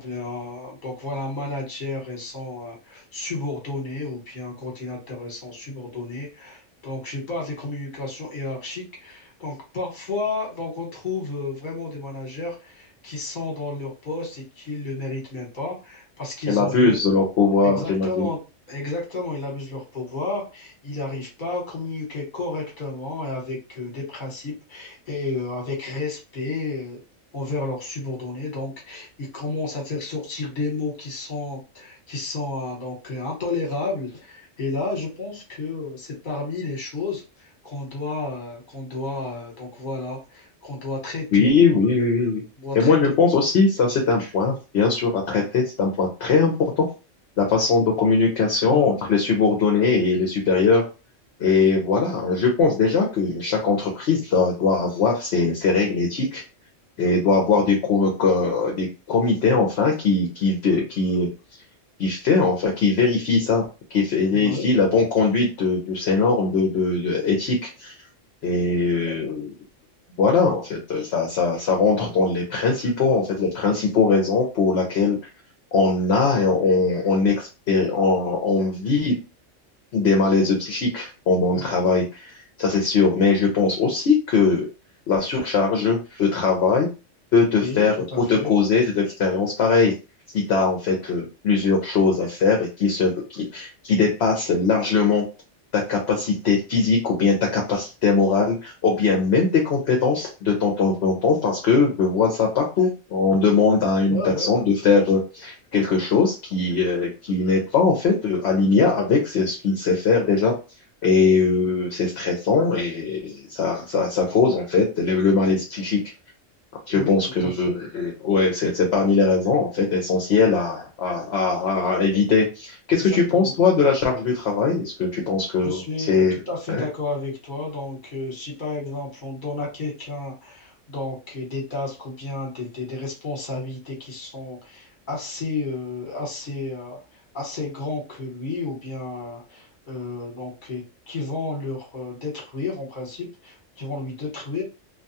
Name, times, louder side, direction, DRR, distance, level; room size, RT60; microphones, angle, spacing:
voice 1, 0.0-17.0 17.6-18.4 18.7-27.0 27.3-41.5 42.6-43.0 48.6-48.9 64.3-64.7 81.5-81.6 87.6-88.5 104.1-104.5 116.9-117.8 123.0-123.5 125.6-144.6, left 3 dB, 45° left, -1 dB, 1.2 m, -31 dB
voice 2, 16.5-18.3 41.3-42.4 42.7-46.9 47.4-50.8 51.4-56.4 57.0-61.3 62.0-67.9 68.4-69.5 70.2-75.2 75.7-79.1 79.9-84.7 85.1-86.9 87.3-89.9 90.3-95.2 95.7-110.6 111.0-116.0 116.9-125.8 126.1-126.3 126.7-126.8, left 4 dB, 65° left, 1 dB, 0.9 m, -20 dB
2.5 x 2.3 x 2.7 m, 0.31 s
omnidirectional pair, 1.3 m